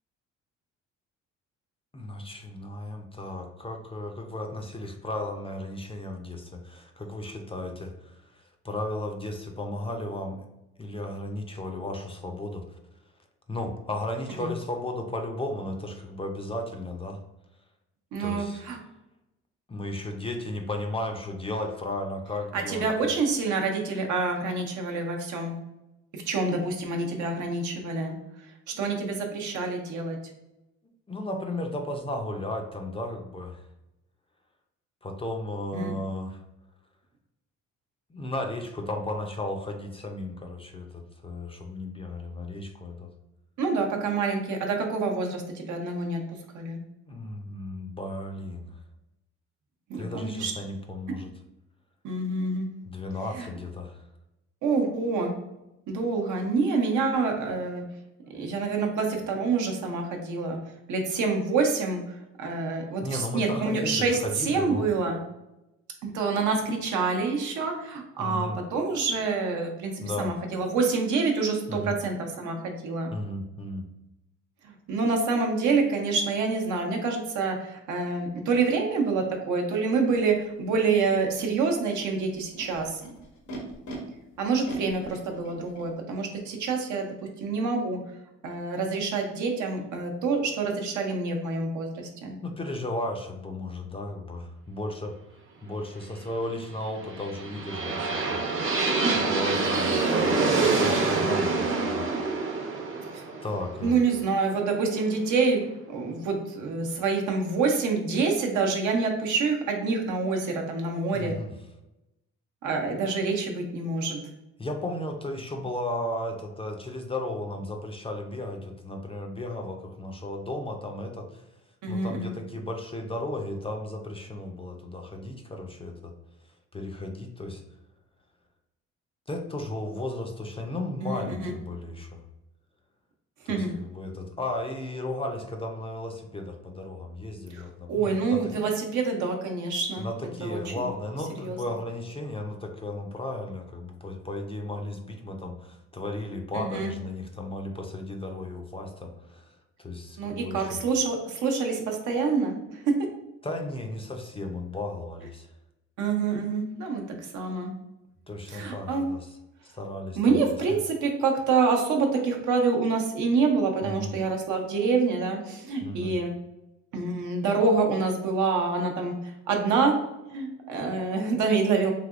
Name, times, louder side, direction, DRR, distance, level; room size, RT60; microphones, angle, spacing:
voice 1, 1.9-10.4 10.8-12.8 13.5-17.2 18.2-18.6 19.7-23.1 28.7-28.8 31.1-33.7 35.0-36.4 38.1-43.1 47.1-48.8 49.9-51.3 52.9-54.0 63.0-64.9 68.2-68.6 70.0-70.4 71.7-72.0 73.1-73.9 92.4-95.1 95.6-98.4 99.0-102.1 103.4-104.0 111.1-111.6 114.6-126.1 126.4-127.6 129.3-132.2 133.5-138.5 140.0-150.8 153.4-155.5 158.3-159.4 159.6-160.8 163.8-164.2 165.8-166.2, left 1 dB, 20° left, 4 dB, 0.4 m, -35 dB
voice 2, 18.1-18.8 22.5-25.6 26.1-28.1 28.8-30.2 35.7-35.9 43.6-46.2 46.5-46.8 49.9-50.5 52.0-52.7 54.6-55.3 55.9-57.8 58.3-60.6 60.9-62.0 62.4-64.2 64.5-65.2 66.0-69.9 70.2-73.1 74.9-82.9 84.4-87.1 87.4-88.0 88.4-92.4 99.0-99.2 103.8-105.6 105.9-111.4 112.6-114.2 121.8-122.3 131.1-131.5 133.5-133.7 137.9-140.1 140.4-140.6 141.4-141.6 146.6-146.9 150.2-152.6 152.9-153.0 156.0-157.0 157.3-157.7 158.5-159.1 160.2-166.3 166.9-169.1 169.5-169.9 170.3-171.9, right 4 dB, 75° right, 2 dB, 0.7 m, -27 dB
Animal, 80.1-80.2 80.9-81.5 82.3-84.0 84.6-85.9, right 1 dB, 75° left, 1.0 m, -41 dB
sound 1, 97.0-104.9, right 3 dB, 45° right, 0.7 m, -26 dB
3.3 x 2.7 x 2.4 m, 0.93 s
cardioid pair, 90°, 30 cm